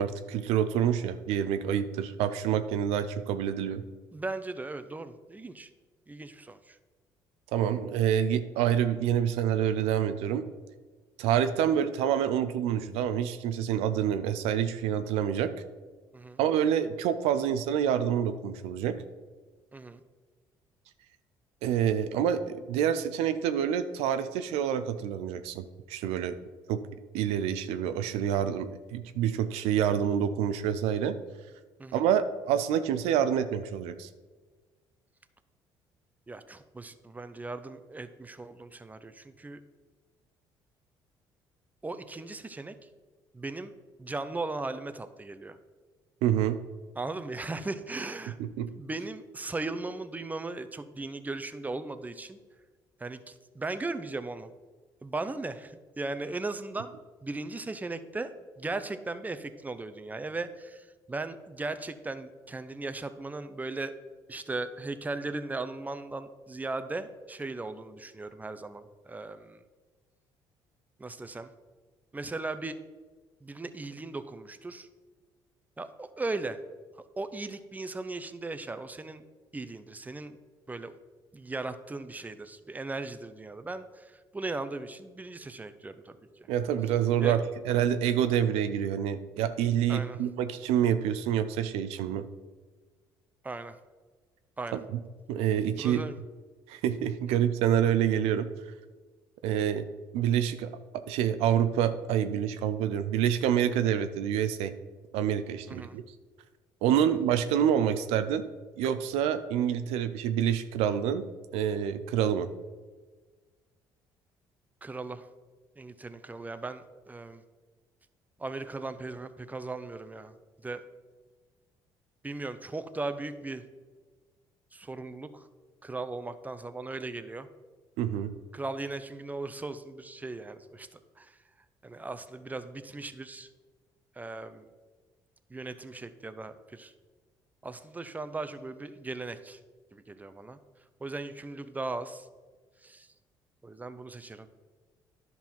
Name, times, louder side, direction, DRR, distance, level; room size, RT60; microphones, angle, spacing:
voice 1, 0.0-3.8 7.5-10.5 11.2-15.5 16.4-19.0 21.6-26.4 26.7-26.8 27.1-31.1 31.9-34.1 46.2-46.6 48.6-48.7 86.5-92.3 94.7-94.8 95.3-96.0 96.7-98.5 99.4-99.9 100.1-100.7 101.1-104.7 105.1-106.0 106.8-108.4 108.8-111.2 111.5-112.5 128.0-128.3, right 9 dB, 80° right, 10 dB, 0.5 m, -27 dB
voice 2, 4.1-5.7 6.1-6.8 16.1-16.4 19.7-20.0 31.8-32.1 36.3-39.6 41.8-42.7 43.3-43.7 44.0-45.6 47.0-48.4 48.8-52.4 53.0-54.5 55.0-56.9 57.2-58.3 58.6-63.9 64.3-69.6 71.0-71.5 72.1-72.8 73.4-74.9 75.8-76.6 77.2-79.2 79.5-80.4 80.7-81.0 81.3-86.5 87.2-87.4 89.9-90.2 93.4-93.8 94.6-94.8 95.8-96.2 97.3-97.4 105.7-106.0 114.8-115.3 115.8-117.4 118.4-120.3 120.6-120.8 122.2-123.6 124.7-125.5 125.8-127.5 128.5-131.4 131.8-133.5 134.2-134.7 135.5-136.9 137.6-139.6 139.9-140.6 141.0-142.3 142.8-143.1 143.6-144.5, right 3 dB, 15° right, 11 dB, 0.7 m, -37 dB
10.5 x 5.5 x 4.5 m, 1.4 s
supercardioid pair, 70°, 10 cm